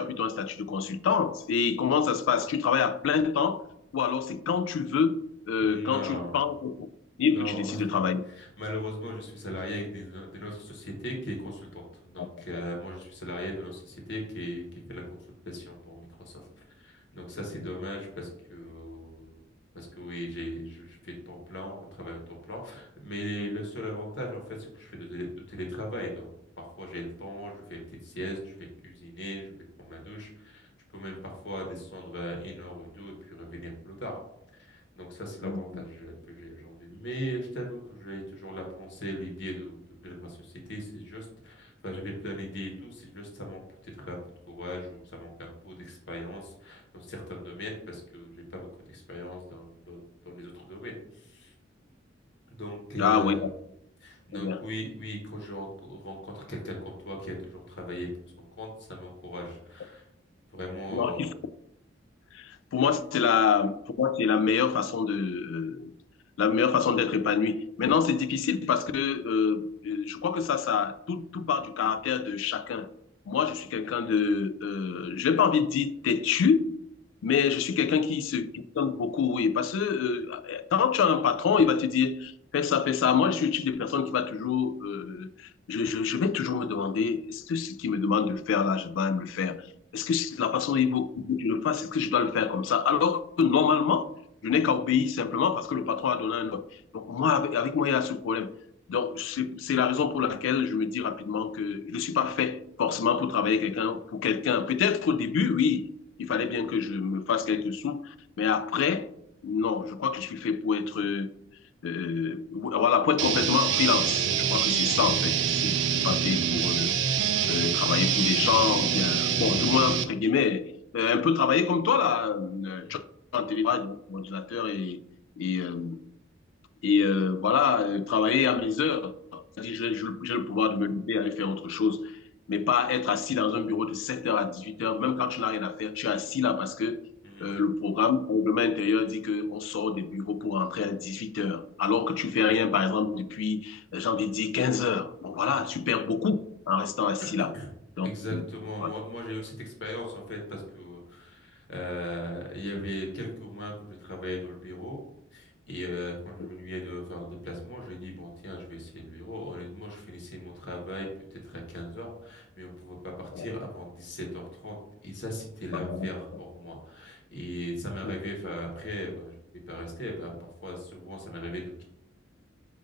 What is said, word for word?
plutôt un statut de consultante. Et comment ça se passe? Tu travailles à plein temps ou alors c'est quand tu veux, euh, quand non. tu penses que tu décides de travailler? Malheureusement, je suis salarié avec des, de notre société qui est consultante. Donc, euh, moi, je suis salarié de notre société qui, qui fait la consultation pour Microsoft. Donc ça, c'est dommage parce que, parce que oui, j'ai, je, je fais temps plein, on travaille à temps plein. Mais le seul avantage, en fait, c'est que je fais de, de télétravail. Donc, parfois, j'ai le temps, je fais une petite sieste, je vais cuisiner, je vais prendre ma douche. Je peux même parfois descendre une heure ou deux et puis revenir plus tard. Donc ça, c'est l'avantage que j'ai aujourd'hui. Mais je t'avoue que j'ai toujours la pensée, l'idée de, de, de ma société, c'est juste, enfin, j'avais plein d'idées et tout, c'est juste ça manque peut-être un peu de courage ou ça manque un peu d'expérience dans certains domaines parce que j'ai pas beaucoup d'expérience dans, dans, dans les autres domaines. Donc, ah euh, oui. Donc oui, oui, quand je rencontre quelqu'un comme toi qui a toujours travaillé pour son compte, ça m'encourage. Vraiment. Pour moi, c'est la, pour moi, c'est la meilleure façon de, euh, la meilleure façon d'être épanoui. Maintenant, c'est difficile parce que euh, je crois que ça, ça, tout, tout part du caractère de chacun. Moi, je suis quelqu'un de, euh, je n'ai pas envie de dire têtu, mais je suis quelqu'un qui se questionne beaucoup, oui, parce que euh, quand tu as un patron, il va te dire fais ça, fais ça. Moi, je suis le type de personne qui va toujours, euh, je, je, je vais toujours me demander est-ce que ce qu'il me demande de le faire là, je dois me le faire? Est-ce que c'est la façon dont il veut que je le fasse? Est-ce que je dois le faire comme ça? Alors que normalement, je n'ai qu'à obéir simplement parce que le patron a donné un ordre. Donc moi, avec, avec moi, il y a ce problème. Donc c'est la raison pour laquelle je me dis rapidement que je ne suis pas fait forcément pour travailler quelqu'un, pour quelqu'un. Peut-être au début, oui, il fallait bien que je me fasse quelques sous, mais après, non, je crois que je suis fait pour être, euh, voilà, pour être complètement freelance. Je crois que c'est ça en fait. C'est pas fait pour euh, travailler pour des gens, bien, bon, du moins, entre guillemets, euh, un peu travailler comme toi, là, tu as un téléphone, un ordinateur, et, et, euh, et euh, voilà, euh, travailler à mes heures. C'est-à-dire, j'ai le pouvoir de me lever, aller faire autre chose, mais pas être assis dans un bureau de sept heures à dix-huit heures, même quand tu n'as rien à faire, tu es assis là parce que euh, le programme, le règlement intérieur dit qu'on sort des bureaux pour rentrer à dix-huit heures, alors que tu ne fais rien, par exemple, depuis, j'ai envie de dire, quinze heures. Bon, voilà, tu perds beaucoup en restant assis là. Donc, exactement. Voilà. Moi, moi j'ai eu cette expérience en fait parce que euh, il y avait quelques mois que je travaillais dans le bureau et euh, quand je venais de faire un déplacement, j'ai dit bon tiens, je vais essayer le bureau. Honnêtement, je finissais mon travail peut-être à quinze heures, mais on ne pouvait pas partir avant dix-sept heures trente et ça c'était l'enfer pour moi. Et ça m'est arrivé, après, je ne pouvais pas rester, parfois souvent ça m'est arrivé de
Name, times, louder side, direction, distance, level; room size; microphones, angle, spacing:
voice 1, 0.0-3.6 3.9-6.9 7.2-8.2 35.4-35.8 53.0-53.4 54.3-54.6 60.9-61.3 62.3-65.9 66.4-72.9 73.3-76.7 77.2-89.7 89.9-94.1 94.4-96.7 96.9-98.5 98.9-105.9 106.2-109.1 109.4-111.3 111.8-116.9 117.5-120.7 120.9-123.0 123.3-125.0 125.4-126.0 126.8-132.0 132.5-137.0 137.4-146.4 146.7-147.5 148.0-148.4 148.8-148.9 163.3-163.5 165.7-166.0 168.0-168.1, left 6 dB, 80° left, 0.3 m, -27 dB
voice 2, 5.6-6.3 7.3-8.0 8.3-15.0 15.4-19.4 19.7-34.2 34.5-44.2 44.5-51.5 52.5-53.5 54.0-58.1 58.4-60.1 60.5-61.3 114.7-114.9 122.8-123.0 129.8-130.0 137.2-137.5 145.4-145.7 147.4-147.7 148.0-155.0 155.3-169.3 169.7-171.8, left 1 dB, 65° left, 1.1 m, -39 dB
sound 1, 113.2-120.0, right 8 dB, 65° right, 0.4 m, -26 dB
5.2 x 2.5 x 3.8 m
head